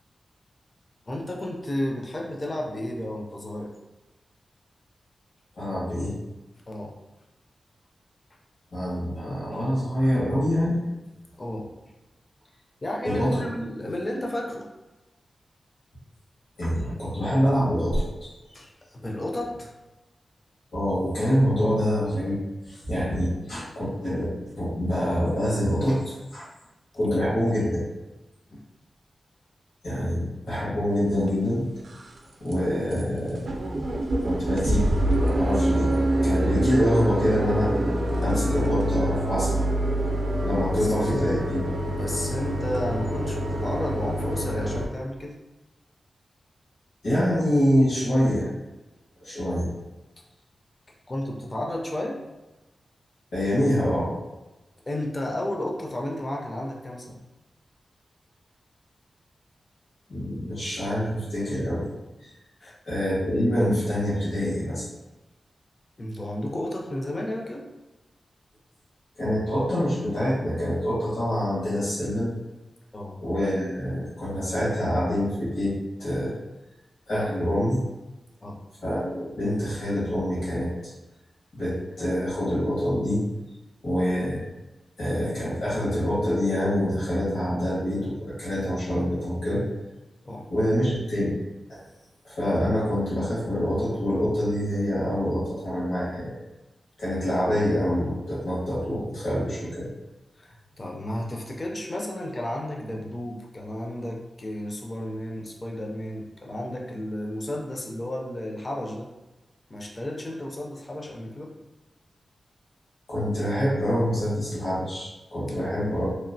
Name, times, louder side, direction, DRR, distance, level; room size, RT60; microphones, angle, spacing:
voice 1, 1.1-3.7 6.7-7.0 11.4-11.7 12.8-14.7 18.5-19.7 23.8-23.9 28.5-28.6 40.8-40.9 41.9-45.4 51.1-52.2 54.9-57.2 62.6-62.8 66.0-67.7 72.9-73.2 78.4-78.6 90.2-90.5 100.4-109.1 109.7-111.5 115.6-115.7, left 1 dB, 25° left, -1 dB, 0.4 m, -32 dB
voice 2, 5.5-6.2 8.7-10.8 13.0-13.4 16.6-18.3 20.7-26.4 26.9-27.9 29.8-31.7 32.4-33.5 34.2-34.9 35.3-35.9 36.2-37.7 38.2-39.6 40.4-41.6 47.0-48.5 49.2-49.7 53.3-54.1 60.1-61.9 62.2-62.3 62.8-64.9 69.2-72.3 73.2-76.4 77.1-77.8 78.8-80.7 81.5-83.2 83.8-84.4 85.0-89.6 90.5-91.3 91.7-91.8 92.2-96.3 97.0-99.9 113.1-116.1, equal, 80° left, -9 dB, 1.5 m, -25 dB
sound 1, 31.2-31.3 31.8-32.2 32.5-32.6 32.9-33.0 33.3-44.8, right 1 dB, 60° right, 0.4 m, -26 dB
3.0 x 2.4 x 2.6 m, 1.1 s
wide cardioid pair, 180°, 0 cm